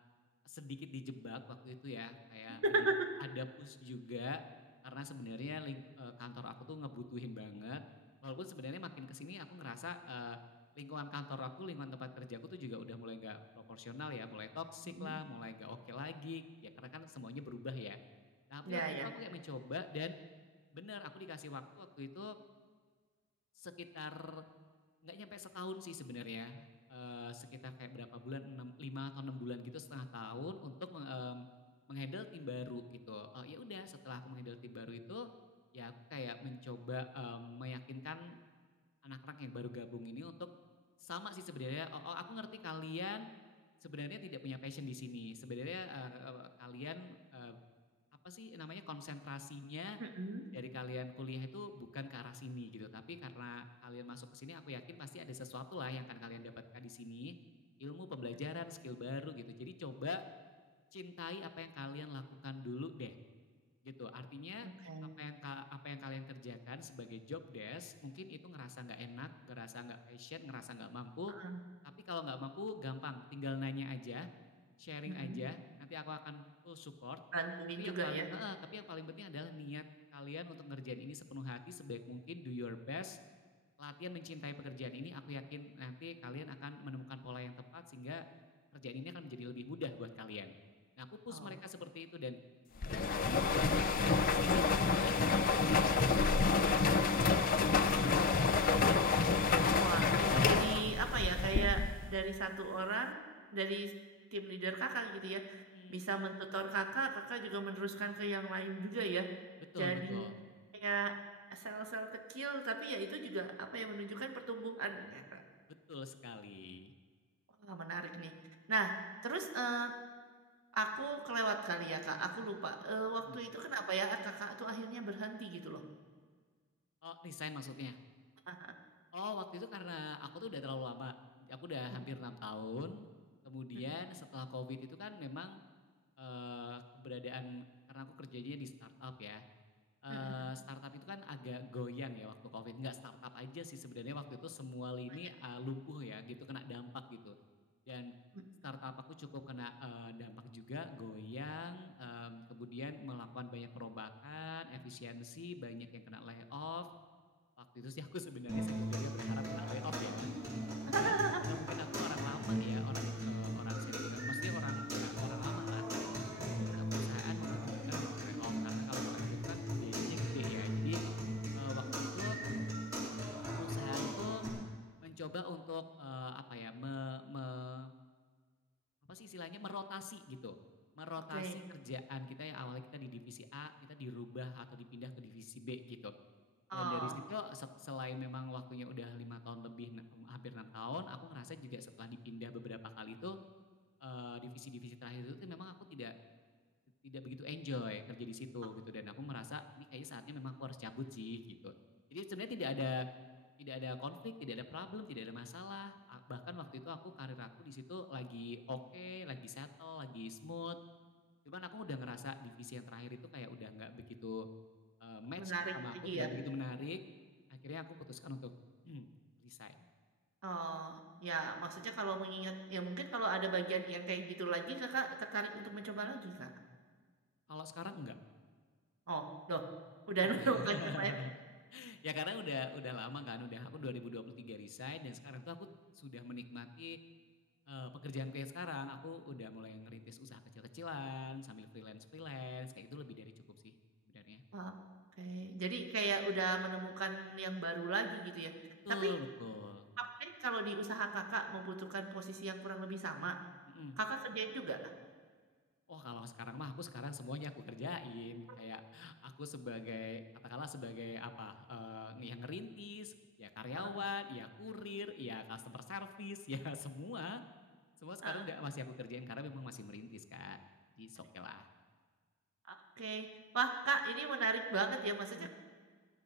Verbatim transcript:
sedikit dijebak waktu itu ya, kayak di ada push juga, karena sebenarnya ling eee, kantor aku tuh ngebutuhin banget. Walaupun sebenarnya makin ke sini aku ngerasa, eee, lingkungan kantor aku, lingkungan tempat kerjaku tuh juga udah mulai nggak proporsional ya, mulai toxic Mhm. lah, mulai nggak oke lagi, ya karena kan semuanya berubah ya. Tapi Iya waktu itu iya. aku kayak mencoba dan bener aku dikasih waktu waktu itu sekitar nggak nyampe setahun sih sebenarnya, eee, sekitar kayak berapa bulan, enam lima atau enam bulan gitu, setengah tahun untuk meng mmm, meng-handle tim baru gitu. Eee, ya udah setelah aku meng-handle tim baru itu, ya aku kayak mencoba, mmm, meyakinkan anak-anak yang baru gabung ini untuk sama sih sebenarnya, "Oh oh aku ngerti kalian sebenarnya tidak punya passion di sini. Sebenarnya, eee eee, kalian, eee, apa sih namanya, konsentrasinya Mhm. dari kalian kuliah itu bukan ke arah sini gitu, tapi karena kalian masuk ke sini aku yakin pasti ada sesuatu lah yang akan kalian dapatkan di sini, ilmu, pembelajaran, skill baru gitu. Jadi coba cintai apa yang kalian lakukan dulu deh." Gitu, artinya Oke. apa yang ka apa yang kalian kerjakan sebagai job desk mungkin itu ngerasa nggak enak, ngerasa nggak passion, ngerasa nggak mampu, Heeh. tapi kalau nggak mampu gampang, tinggal nanya aja, sharing aja, Mhm. nanti aku akan full support. Bantuin Tapi yang juga paling ya? heeh, tapi yang paling penting adalah niat kalian untuk ngerjain ini sepenuh hati, sebaik mungkin, do your best, latihan mencintai pekerjaan ini, aku yakin nanti kalian akan menemukan pola yang tepat sehingga kerjaan ini akan menjadi lebih mudah buat kalian. Nah, aku push mereka Oh. seperti itu dan berdasarkan pengalaman yang aku alami sih sebenarnya Wah, jadi apa ya, kayak dari satu orang, dari tim leader Kakak gitu ya, mhm, bisa mentutor Kakak, Kakak juga meneruskan ke yang lain juga ya. betul Jadi betul. kayak sel-sel kecil, tapi ya itu juga apa ya, menunjukkan pertumbuhan ya, Kak. Betul sekali. Wah, menarik nih. Nah, terus, eee, aku kelewat kali ya, Kak, aku lupa, eee, waktu Mhm. itu kenapa ya Kakak tuh akhirnya berhenti gitu loh? Oh, resign maksudnya? Oh, waktu itu karena aku tuh udah terlalu lama, aku udah hampir enam tahun, kemudian Mhm. setelah Covid itu kan memang, eee, keberadaan karena aku kerjanya di startup ya, eee, Mhm. startup itu kan agak goyang ya waktu Covid, nggak startup aja sih sebenarnya waktu itu semua Oh lini, iya. eee, lumpuh ya gitu, kena dampak gitu. Dan Mhm. startup aku cukup kena, eee, dampak juga, goyang, mmm, kemudian melakukan banyak perombakan, efisiensi, banyak yang kena layoff. Waktu itu sih aku sebenarnya sejujurnya berharap kena layoff ya, karena karena mungkin aku orang lama ya, orang, eee, orang senior maksudnya orang ya orang lama lah gitu. Eee, perusahaan mempertimbangkan untuk layoff karena kalau layoff itu kan biayanya gede ya. Jadi, eee, waktu itu perusahaanku mencoba untuk, eee, apa ya, me me apa sih istilahnya, merotasi gitu, Oke. merotasi kerjaan kita yang awalnya kita di divisi A, kita dirubah atau dipindah ke divisi B gitu. Dan dari situ Oh. se selain memang waktunya udah lima tahun lebih, ne hampir enam tahun, aku ngerasa juga setelah dipindah beberapa kali itu, eee, divisi-divisi terakhir itu tuh memang aku tidak tidak begitu enjoy kerja di situ gitu dan aku merasa ini kayaknya saatnya memang aku harus cabut sih gitu. Jadi sebenarnya tidak ada tidak ada konflik, tidak ada problem, tidak ada masalah, a bahkan waktu itu aku karir aku di situ lagi oke, lagi settle, lagi smooth. Cuman aku udah ngerasa divisi yang terakhir itu kayak udah nggak begitu, eee, match Menarik sama aku, lagi ya? nggak begitu menarik, akhirnya aku putuskan untuk resign. Oh, ya maksudnya kalau mengingat ya mungkin kalau ada bagian yang kayak gitu lagi Kakak tertarik untuk mencoba lagi, Kak? Kalau sekarang enggak. Oh, loh, udah menemukan yang lain? Ya karena udah udah lama kan, udah aku dua ribu dua puluh tiga resign dan sekarang tuh aku sudah menikmati, eee, pekerjaanku yang sekarang. Aku udah mulai ngerintis usaha kecil-kecilan, sambil freelance-freelance, kayak itu lebih dari cukup sih sebenarnya. Oke, jadi kayak udah menemukan yang baru lagi gitu ya. Tapi, Betul betul. mungkin kalau di usaha Kakak membutuhkan posisi yang kurang lebih sama, Mhm. Kakak kerjain juga? Oh kalau sekarang mah aku sekarang semuanya aku kerjain, kayak aku sebagai katakanlah sebagai apa, eee, yang ngerintis, ya Heeh karyawan, ya kurir, ya customer service, ya semua, semua sekarang heeh. udah masih aku kerjain karena memang masih merintis Kak, jadi it's okay lah. Oke. Wah, Kak, ini menarik banget ya, maksudnya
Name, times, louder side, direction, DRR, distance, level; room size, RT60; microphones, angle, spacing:
voice 1, 0.4-2.6 3.2-4.4 4.8-7.8 8.2-10.4 10.7-18.0 18.5-20.2 20.7-22.4 23.6-24.4 25.0-31.5 31.9-35.3 35.7-38.4 39.0-40.3 41.0-43.3 43.8-47.6 48.2-50.0 50.5-57.3 57.8-60.2 60.9-63.1 63.8-64.7 65.2-71.3 72.1-74.3 74.8-77.2 77.8-79.8 80.1-83.2 83.8-88.3 88.7-90.5 91.0-92.4 92.9-95.2 95.5-98.9 105.7-106.0 109.7-110.4 115.9-116.9 123.2-123.4 127.0-128.0 129.1-133.1 133.4-135.6 136.2-139.4 140.0-147.4 147.9-148.1 148.6-156.9 157.6-160.3 160.8-165.9 166.3-171.0 171.5-172.4 173.5-174.5 175.0-177.9 179.1-180.6 180.9-186.1 186.7-193.4 194.0-196.1 197.0-201.7 202.1-203.1 203.6-210.8 211.5-214.5 215.0-217.0 217.5-218.5 218.8-219.1 219.4-219.9 227.5-228.1 230.1-231.4 231.7-235.7 235.9-237.0 237.7-243.3 243.6-243.7 244.1-244.4 248.8-249.9 253.7-254.0 255.9-263.1 263.4-267.4 268.0-270.6 271.0-271.7 275.3-275.5, left 4 dB, 70° left, 10 dB, 0.8 m, -45 dB
voice 2, 2.6-3.1 15.0-15.1 18.6-19.1 50.0-50.4 64.6-65.1 71.4-71.6 75.1-75.4 77.3-78.3 91.3-91.5 99.8-103.2 103.5-103.9 104.3-105.6 105.9-109.3 109.8-110.3 110.8-111.1 111.5-115.4 117.6-118.3 118.7-118.9 119.2-119.9 120.8-125.8 128.5-128.7 140.1-140.3 160.9-161.4 181.3-181.6 186.7-187.2 215.4-216.3 220.4-226.5 229.1-229.6 230.1-231.1 244.5-244.7 245.2-248.5 249.0-249.2 250.0-253.4 254.0-254.9 263.7-263.9 268.2-268.4 272.7-273.3 273.5-275.5, right 3 dB, 90° right, 5 dB, 1.3 m, -37 dB
sound 1, 92.8-102.1, left 4 dB, 40° left, 0.5 m, -29 dB
sound 2, 158.5-174.5, equal, 15° right, 2.8 m, -39 dB
19.0 x 10.5 x 4.0 m, 1.5 s
head